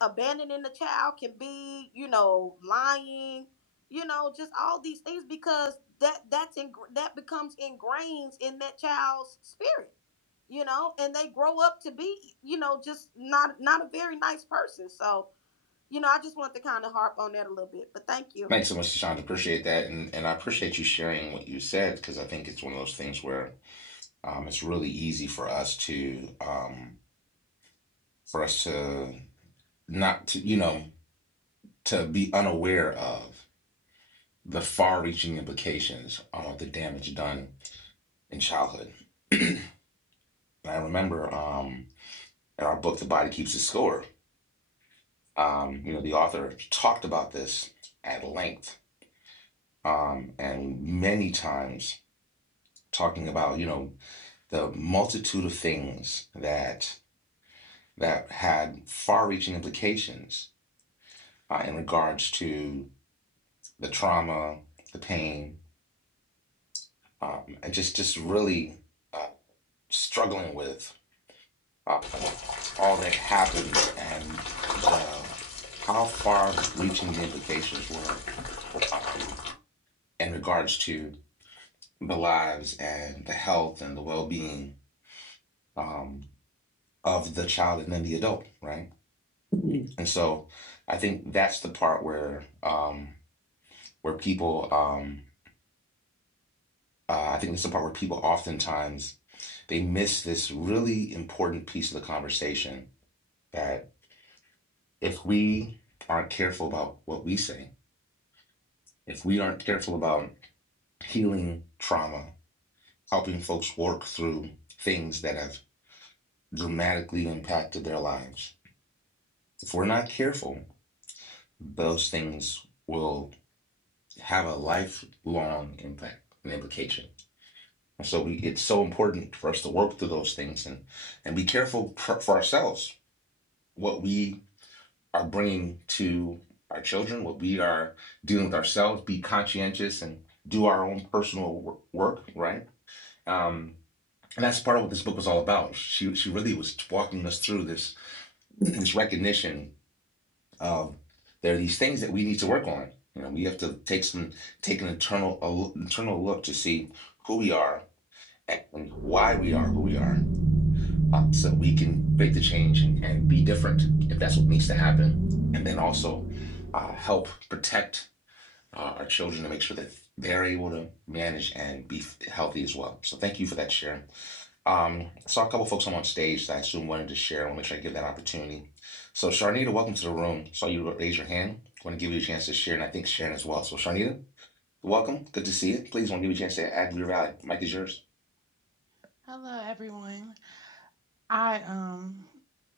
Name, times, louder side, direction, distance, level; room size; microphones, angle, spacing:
voice 1, 0.0-3.5 3.9-5.7 6.0-9.2 9.6-9.9 10.5-12.2 12.4-15.2 15.9-18.5, left 6 dB, 70° left, 0.5 m, -29 dB
voice 2, 18.5-26.9 28.3-29.2 29.9-30.9 31.8-33.4 34.4-37.9 38.3-39.0 39.3-39.7 40.6-42.2 42.6-44.1 45.4-47.7 48.0-48.7 49.3-49.4 49.8-52.0 52.9-57.0 57.5-60.5 61.1-62.8 63.8-64.6 65.0-65.5 66.7-66.8 67.2-67.4 67.6-68.7 69.1-69.3 69.9-70.9 71.9-72.3 72.8-74.4 74.8-75.3 75.8-78.2 78.9-79.3 80.2-81.1 81.4-81.7 82.0-84.7 85.1-85.4 85.8-86.2 87.0-88.8 89.6-93.1 93.7-95.2 97.1-102.8 103.5-103.8 105.0-105.7 106.1-107.6 109.1-110.3 111.0-112.3 113.1-114.5 114.8-115.6 115.9-116.1 116.5-118.5 119.6-120.6 121.1-122.6 122.9-123.3 124.1-126.2 126.4-127.0 127.4-127.6 128.0-132.9 133.8-134.4 134.6-134.8 135.1-136.4 136.7-140.1 140.4-142.6 142.9-143.7 144.3-148.3 148.6-149.6 150.6-150.9 151.4-152.9 153.2-157.8 158.1-160.2 160.8-165.1 165.5-168.0 168.4-181.6 181.8-184.5 184.8-188.0, left 1 dB, 10° left, 0.8 m, -29 dB
sound 1, 72.0-79.5, left 3 dB, 30° left, 1.4 m, -32 dB
sound 2, 158.9-167.1, right 2 dB, 65° right, 0.9 m, -24 dB
voice 3, 189.3-190.9 191.3-192.3, right 1 dB, 15° right, 0.4 m, -34 dB
4.0 x 3.0 x 4.0 m
head